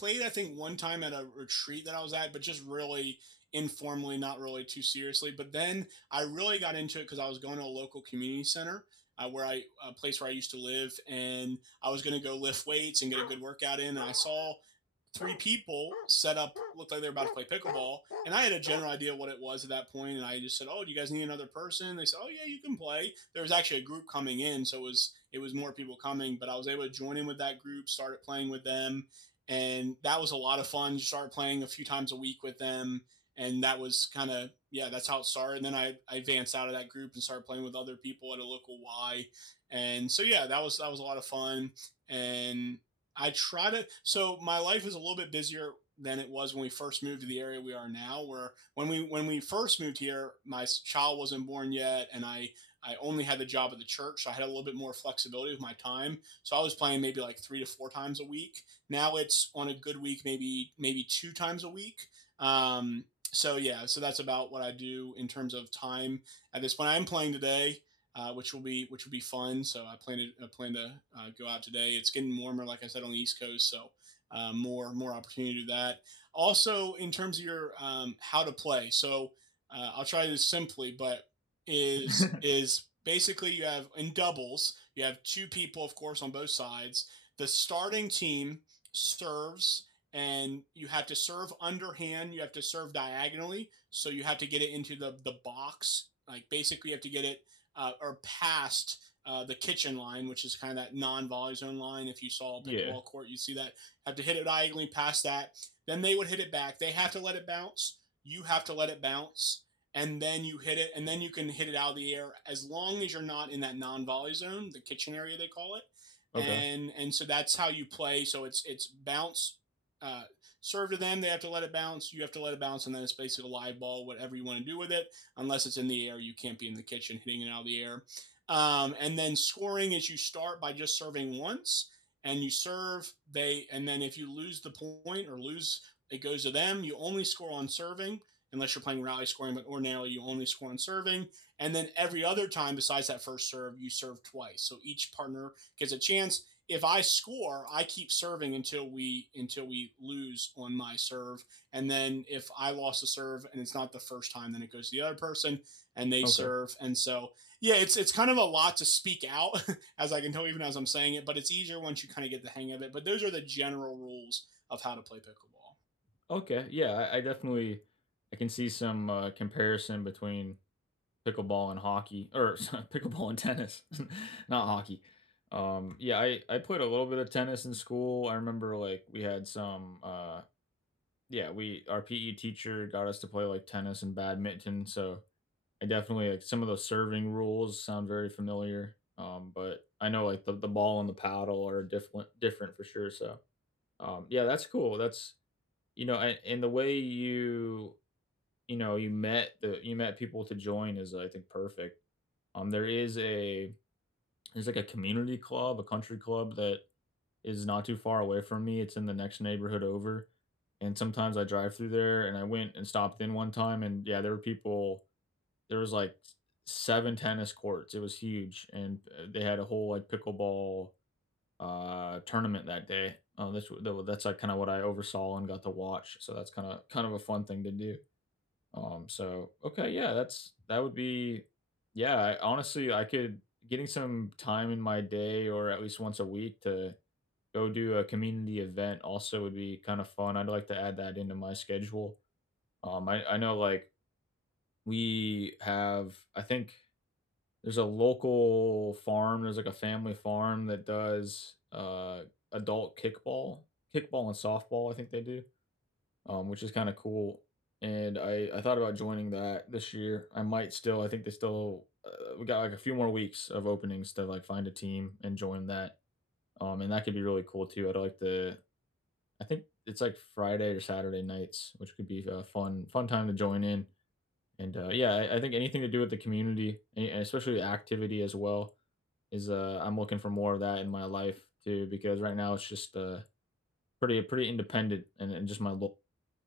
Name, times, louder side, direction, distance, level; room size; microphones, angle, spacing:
voice 1, 0.0-8.8 9.2-14.5 15.1-18.0 18.2-33.0 33.4-42.8 43.2-58.5 58.9-63.0 63.3-67.8 68.1-73.9 74.3-79.3 79.7-81.2 81.7-82.8 83.1-88.6 88.9-89.8 90.1-93.6 93.9-96.0 96.3-97.4 97.8-107.9 108.3-109.6 109.9-119.5 120.0-131.9 132.2-138.2 138.5-146.4 146.7-151.4 151.7-164.4 164.7-165.2 165.6-165.7, right 3 dB, 20° right, 0.6 m, -35 dB
Bark, 13.1-13.4 14.0-14.5 15.2-15.4 15.9-16.1 16.6-16.7 17.2-17.4 17.6-18.3 18.7-18.8, left 7 dB, 75° left, 0.4 m, -38 dB
voice 2, 82.0-82.4 102.6-103.0 116.3-116.6 156.2-156.5 166.3-167.8 168.4-170.5 171.3-175.0 175.5-180.4 181.3-185.2 185.8-188.9 189.2-193.4 194.0-195.3 196.0-197.9 198.7-201.9 202.5-203.7 204.5-206.8 207.4-210.2 210.8-215.0 215.7-216.1 216.7-220.9 221.6-228.0 228.7-231.4 231.9-233.4 233.7-236.9 237.5-242.1 242.8-243.8 244.9-246.8 247.6-253.6 253.9-255.4 256.3-257.4 257.8-265.9 266.6-268.6 269.5-273.9 274.6-278.7 279.3-281.4 281.7-283.2 284.0-285.9, left 2 dB, 25° left, 0.8 m, -34 dB
5.5 x 5.0 x 4.4 m
head